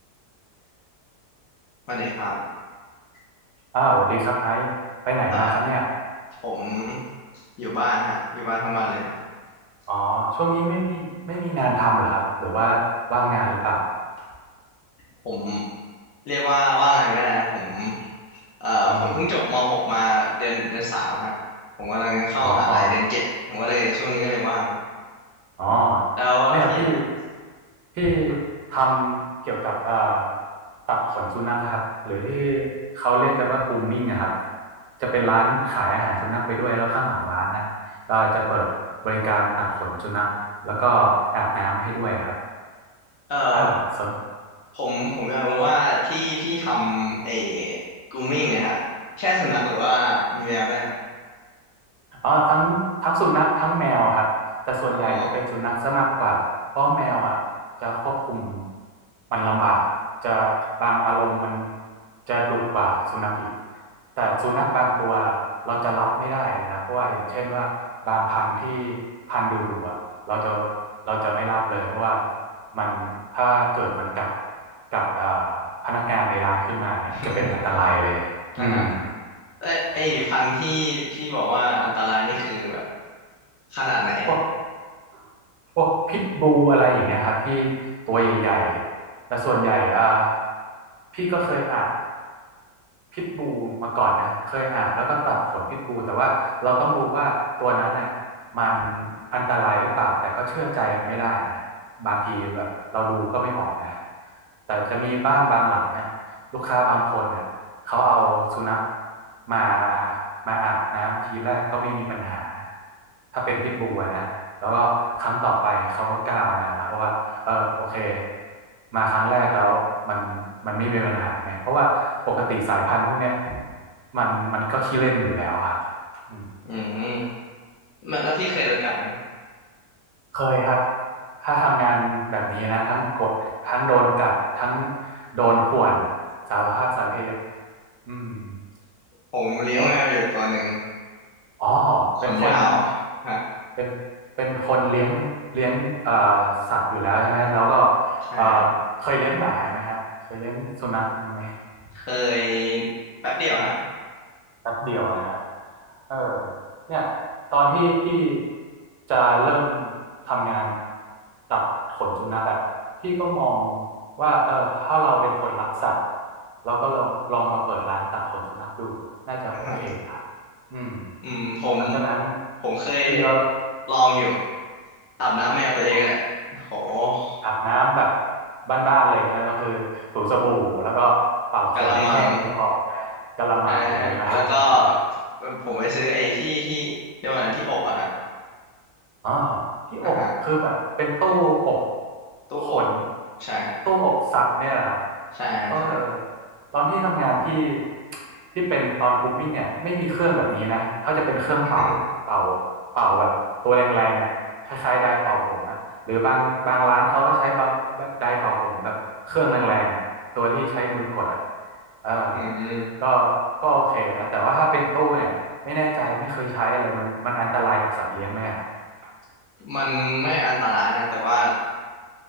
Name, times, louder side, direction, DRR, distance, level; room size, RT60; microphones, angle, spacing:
voice 1, 1.9-2.4 5.3-5.5 6.4-7.0 7.6-9.1 15.2-15.6 16.3-18.1 18.6-21.4 21.8-24.7 26.2-27.0 28.0-28.1 43.3-43.7 44.7-47.8 48.1-48.8 49.2-50.9 55.0-55.3 77.1-77.6 78.6-78.9 79.6-82.8 83.7-84.4 123.5-123.6 126.7-127.3 128.0-129.1 139.3-140.8 142.2-142.9 143.2-143.4 148.3-148.6 151.9-152.9 153.2-153.8 169.5-169.8 171.2-172.0 172.6-173.3 173.9-174.4 175.2-176.2 176.5-177.4 181.7-182.4 183.7-185.0 185.4-186.9 187.2-188.1 190.0-190.3 192.5-192.8 193.4-193.7 195.4-195.9 201.6-201.9 212.3-212.9 219.6-221.6, left 1 dB, 65° left, -6 dB, 0.9 m, -23 dB
voice 2, 3.7-4.7 5.1-5.8 9.9-12.8 13.1-13.9 18.8-19.2 22.4-23.0 25.6-26.0 26.5-27.1 28.0-28.4 28.7-30.2 30.9-32.7 32.9-34.3 35.0-37.6 38.1-38.7 39.0-40.3 40.6-42.3 43.5-44.1 52.2-54.3 54.7-56.5 56.7-57.4 57.8-58.6 59.3-59.9 60.2-61.7 62.3-63.5 64.2-65.4 65.7-67.7 68.0-69.0 69.3-70.0 70.3-70.7 71.1-72.2 72.7-74.3 74.9-78.3 78.6-79.1 84.3-84.4 85.1-85.2 85.8-87.7 88.1-88.8 89.3-90.3 91.1-91.9 93.1-98.1 98.5-101.6 102.0-102.7 102.9-104.0 104.7-106.1 106.5-107.4 107.8-108.8 109.5-110.2 110.4-112.6 113.3-114.3 114.6-117.1 117.5-118.2 118.9-123.3 124.1-125.8 126.3-126.4 130.3-130.8 131.4-136.1 136.5-137.3 138.1-138.5 139.7-139.9 141.6-142.8 143.8-143.9 144.4-148.7 149.0-150.0 150.3-151.5 154.6-155.4 156.1-156.5 156.9-157.1 157.5-158.4 159.1-159.9 160.3-160.7 161.5-162.6 163.0-163.8 164.2-166.0 166.6-170.2 170.7-171.0 171.8-172.3 173.1-173.5 175.9-176.0 177.4-178.1 178.7-181.3 181.5-184.4 189.2-189.6 189.9-191.8 192.6-193.0 193.9-195.0 195.7-196.2 196.7-197.8 198.5-202.6 202.9-203.3 203.6-204.3 204.6-205.8 206.1-209.0 209.3-210.0 210.3-211.4 212.0-212.5 213.0-215.3 215.7-218.6, right 3 dB, 80° right, -2 dB, 1.2 m, -22 dB
3.3 x 2.7 x 2.3 m, 1.4 s
omnidirectional pair, 1.7 m